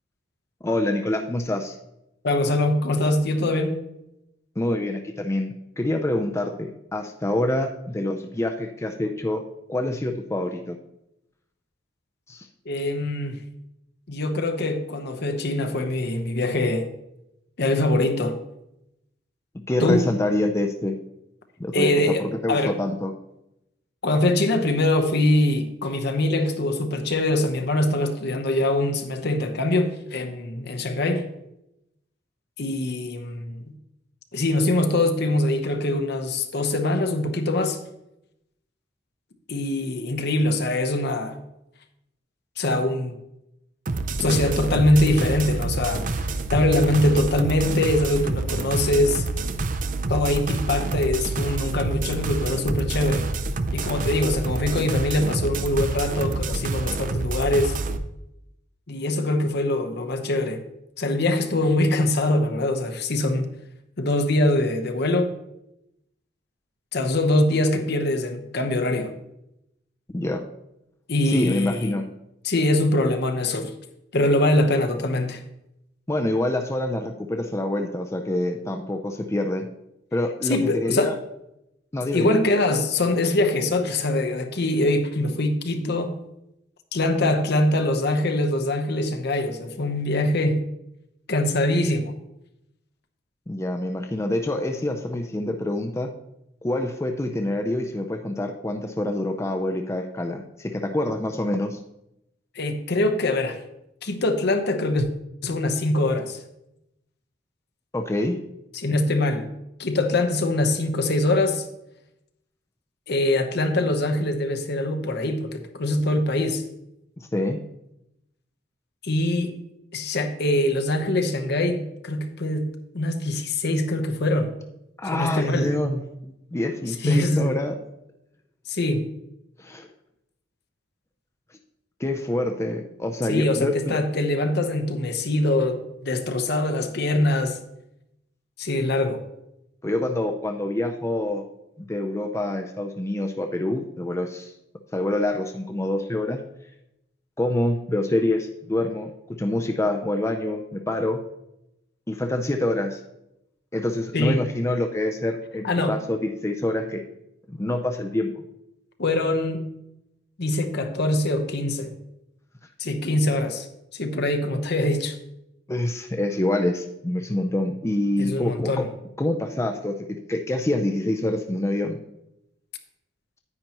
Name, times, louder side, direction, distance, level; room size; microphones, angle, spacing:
voice 1, 0.6-1.8 4.6-9.4 9.7-10.8 12.3-12.5 19.7-20.9 21.6-23.1 70.1-70.4 71.3-72.0 76.1-79.7 80.1-81.1 81.9-82.4 93.5-96.1 96.6-101.8 107.9-108.4 117.2-117.7 125.0-126.0 126.5-127.8 129.6-129.9 132.0-134.0 139.8-141.4 141.8-144.5 144.9-146.4 147.4-149.1 149.4-151.2 152.1-153.0 153.7-157.0 157.5-158.4 165.7-168.8 169.2-169.9 170.3-172.0, left 1 dB, 15° left, 0.5 m, -26 dB
voice 2, 2.2-3.8 12.7-13.4 14.1-16.9 17.6-18.4 19.8-20.0 21.7-22.7 24.0-31.2 32.6-33.6 34.3-37.8 39.5-41.4 42.6-43.2 44.2-49.3 50.1-53.3 53.7-57.8 58.9-60.6 61.0-63.6 64.0-65.3 66.9-69.1 71.1-72.0 72.4-73.7 74.1-75.4 80.4-81.1 82.1-86.1 86.9-90.6 91.3-92.1 102.6-103.6 104.0-105.1 105.4-106.4 108.7-109.5 109.8-111.7 113.1-116.6 119.0-119.5 119.9-122.7 122.9-124.5 125.0-125.7 126.9-127.5 128.7-129.1 133.3-137.6 138.6-139.2 154.1-154.4 155.6-155.9 159.0-159.6 160.4-161.9 162.8-163.7 163.9-165.2 168.2-168.9, left 1 dB, 60° left, 0.9 m, -23 dB
sound 1, 43.9-58.0, right 3 dB, 45° right, 0.5 m, -27 dB
9.8 x 9.0 x 3.0 m
head